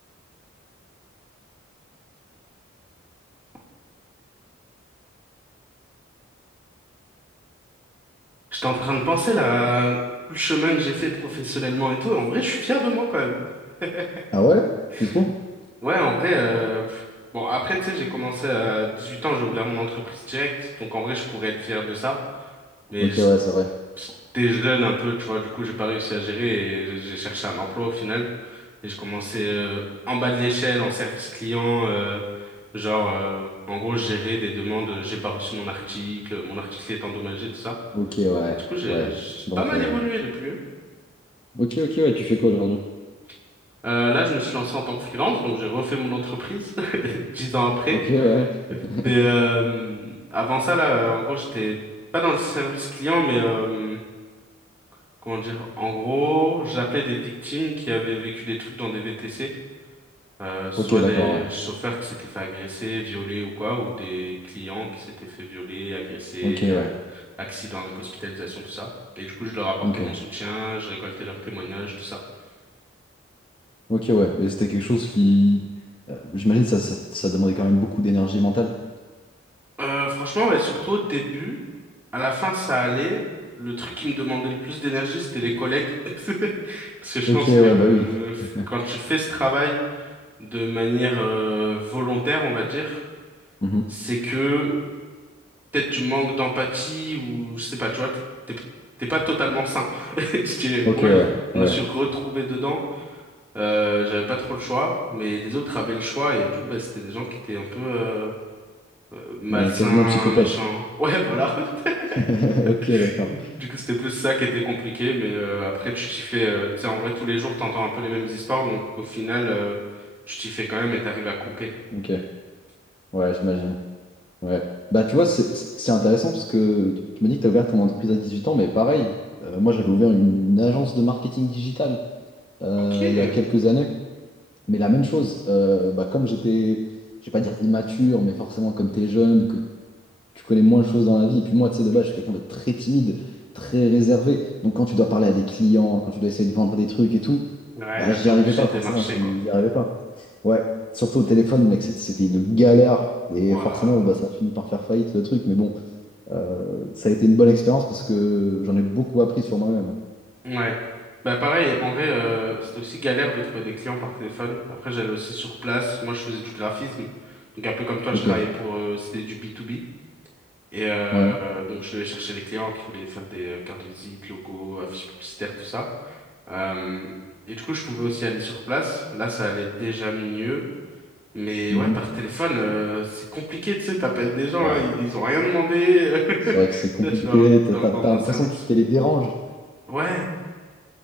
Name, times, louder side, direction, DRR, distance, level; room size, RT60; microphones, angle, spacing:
voice 1, 8.5-13.4 13.9-14.0 15.0-15.2 15.8-17.0 17.3-22.2 22.9-23.2 24.0-24.1 24.3-37.8 38.7-40.6 43.8-48.3 48.7-51.8 52.1-54.0 55.2-59.5 60.4-67.0 67.5-68.9 69.2-72.2 79.8-81.6 82.1-83.3 83.6-86.4 86.6-88.3 88.7-90.1 90.4-93.0 93.9-94.8 95.7-98.1 99.0-101.3 101.5-103.0 103.5-108.3 109.1-112.2 112.9-119.8 120.3-121.7 132.9-133.3 147.8-149.3 153.5-153.8 160.4-160.8 161.2-169.8 170.7-176.2 176.5-177.1 177.5-180.6 181.3-188.5 189.9-190.3, equal, 10° right, -4 dB, 2.9 m, -26 dB
voice 2, 14.3-15.3 23.0-23.7 37.9-38.6 38.9-39.1 39.5-40.0 41.5-42.8 47.9-49.1 60.8-61.4 66.4-66.9 69.8-70.1 73.9-75.7 76.1-78.8 87.3-88.1 88.4-88.7 93.6-93.9 100.8-101.8 109.5-110.5 112.2-113.5 121.9-122.2 123.1-123.8 124.4-124.6 124.9-129.1 129.4-132.0 132.6-133.9 134.7-136.8 137.2-139.6 140.5-143.3 143.5-147.4 148.0-149.9 150.2-150.7 150.9-155.7 156.3-159.9 168.1-168.4 171.1-171.4 181.7-182.0 184.6-184.8 186.5-189.3, left 1 dB, 25° left, 1 dB, 0.8 m, -20 dB
25.0 x 16.0 x 2.9 m, 1.4 s
head